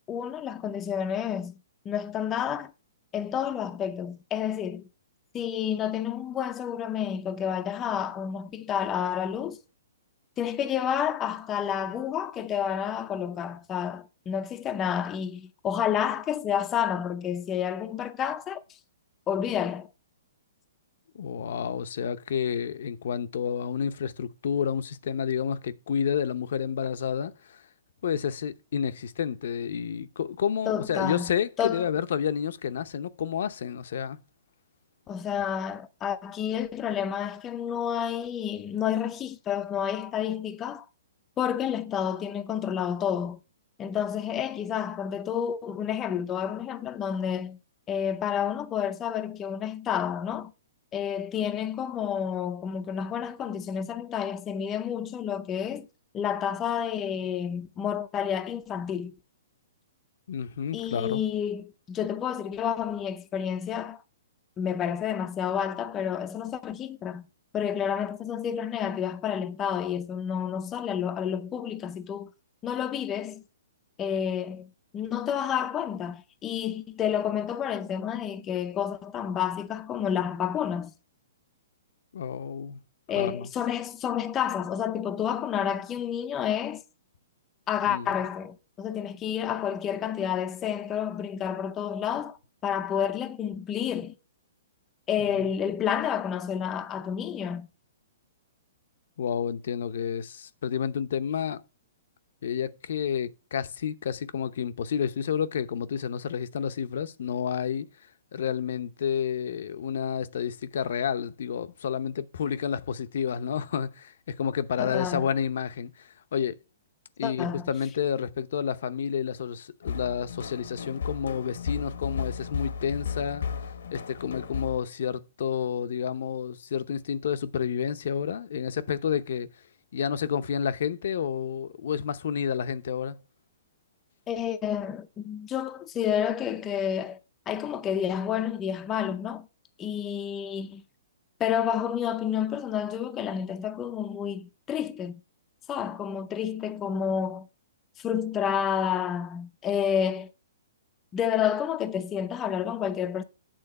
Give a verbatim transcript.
uno, las condiciones no están dadas en todos los aspectos. Es decir, si no tienes un buen seguro médico que vayas a un hospital a dar a luz, tienes que llevar hasta la aguja que te van a colocar. O sea, no existe nada. Y ojalá que sea sano, porque si hay algún percance, olvídalo. Wow, o sea que en cuanto a una infraestructura, un sistema, digamos, que cuide de la mujer embarazada, pues es eh, inexistente. Y co- cómo, o sea, yo Total. sé que debe haber todavía niños que nacen, ¿no? ¿Cómo hacen? O sea, O sea, aquí el problema es que no hay, no hay registros, no hay estadísticas, porque el Estado tiene controlado todo. Entonces, eh, quizás, ponte tú un ejemplo, te voy a dar un ejemplo en donde eh, para uno poder saber que un Estado, ¿no? Eh, tiene como, como que unas buenas condiciones sanitarias, se mide mucho lo que es la tasa de mortalidad infantil. ujú, claro. Y yo te puedo decir que bajo mi experiencia me parece demasiado alta, pero eso no se registra, porque claramente esas son cifras negativas para el Estado y eso no, no sale a, lo- a la luz pública. Si tú no lo vives, eh, no te vas a dar cuenta. Y te lo comento por el tema de que cosas tan básicas como las vacunas Oh, eh, claro. son, es- son escasas. O sea, tipo, tú vacunar aquí un niño es Sí. agárrese. O sea, tienes que ir a cualquier cantidad de centros, brincar por todos lados para poderle cumplir el, el plan de vacunación a, a tu niño. Wow, entiendo que es prácticamente un tema, eh, ya que casi, casi como que imposible. Estoy seguro que, como tú dices, no se registran las cifras, no hay realmente una estadística real. Digo, solamente publican las positivas, ¿no? Es como que para dar esa Total, buena imagen. Oye, y total. justamente respecto a la familia y la, so- la socialización como vecinos, como es, es muy tensa. Este, como hay como cierto, digamos, cierto instinto de supervivencia ahora, en ese aspecto de que ya no se confía en la gente o, o es más unida la gente ahora. Eh, yo considero que, que hay como que días buenos y días malos, ¿no? Y, pero bajo mi opinión personal, yo veo que la gente está como muy triste, ¿sabes? Como triste, como frustrada. Eh, de verdad, como que te sientas a hablar con cualquier persona.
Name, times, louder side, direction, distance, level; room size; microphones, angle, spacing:
voice 1, 0.1-1.6 1.8-2.7 3.1-4.9 5.3-9.6 10.4-18.6 19.3-19.9 30.7-31.3 31.6-31.8 35.1-40.8 41.4-43.4 43.8-47.6 47.9-50.5 50.9-55.9 56.1-59.1 60.7-64.0 64.6-67.2 67.5-72.3 72.6-73.4 74.0-80.9 83.1-86.8 87.7-92.4 92.6-94.1 95.1-97.7 114.8-115.3 117.2-117.7 134.3-137.2 137.5-139.5 139.8-140.8 141.4-145.2 145.7-147.5 148.0-150.3 151.1-153.2, left 9 dB, 20° left, 0.6 m, -30 dB
voice 2, 21.1-27.6 28.0-34.2 60.3-61.2 82.1-82.8 83.2-83.5 87.9-88.1 95.2-95.5 99.2-101.6 102.4-107.9 108.3-116.6 117.2-123.5 123.9-129.5 129.9-133.2, left 8 dB, 65° left, 0.7 m, -30 dB
sound 1, 119.8-124.8, left 6 dB, 80° left, 1.1 m, -34 dB
8.9 x 3.9 x 6.6 m
hypercardioid pair, 150°, 0 cm